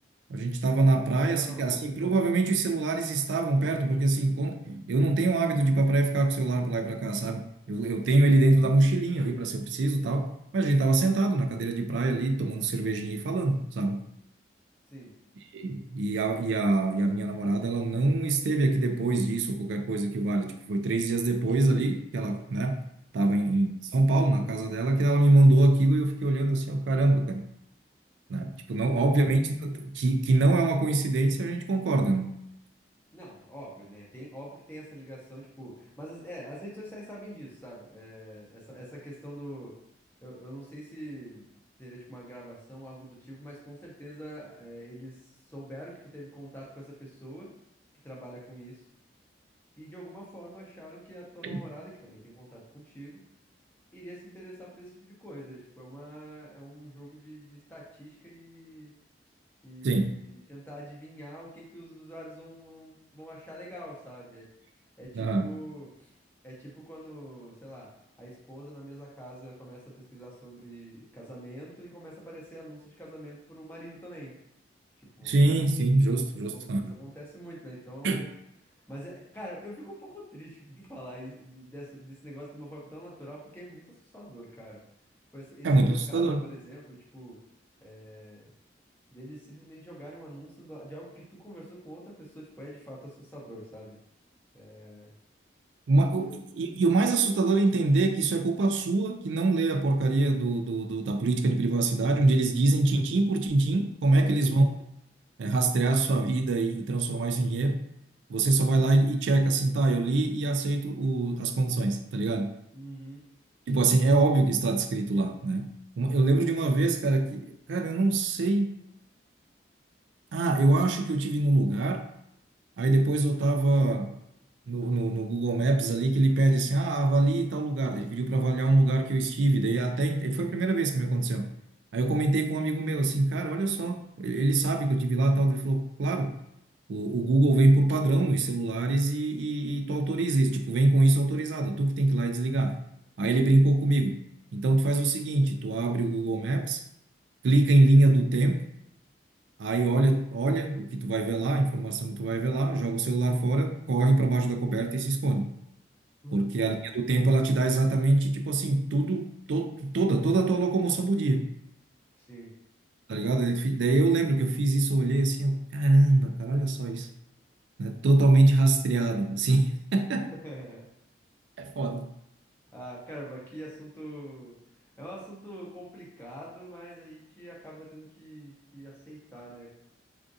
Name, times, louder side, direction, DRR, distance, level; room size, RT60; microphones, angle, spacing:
voice 1, 0.3-14.1 15.5-22.9 23.1-27.5 28.3-32.4 51.4-51.6 59.8-60.1 65.2-65.5 75.2-76.8 78.0-78.3 85.6-86.4 95.9-104.7 105.4-107.8 108.3-112.5 113.7-118.8 120.3-122.1 122.8-124.1 124.7-131.5 131.9-136.4 136.9-142.8 143.2-144.2 144.5-146.8 147.4-148.6 149.6-155.5 156.3-161.5 163.1-167.1 167.8-170.3 171.6-172.1, right 2 dB, 90° right, 5 dB, 0.4 m, -24 dB
voice 2, 1.2-1.8 14.9-15.1 28.8-29.0 33.1-39.8 40.2-41.5 41.8-47.5 48.0-48.8 49.8-53.2 53.9-58.9 59.6-64.5 65.0-66.1 66.4-67.9 68.2-74.4 75.0-75.5 76.3-78.3 78.7-84.8 85.3-87.4 87.8-88.5 89.1-94.0 94.5-95.1 96.1-96.4 104.1-104.5 105.4-105.6 112.7-113.2 156.2-156.4 162.2-162.6 170.3-170.9 172.7-174.6 175.0-179.7, equal, 10° left, -5 dB, 0.7 m, -45 dB
3.6 x 2.5 x 2.6 m, 0.79 s
head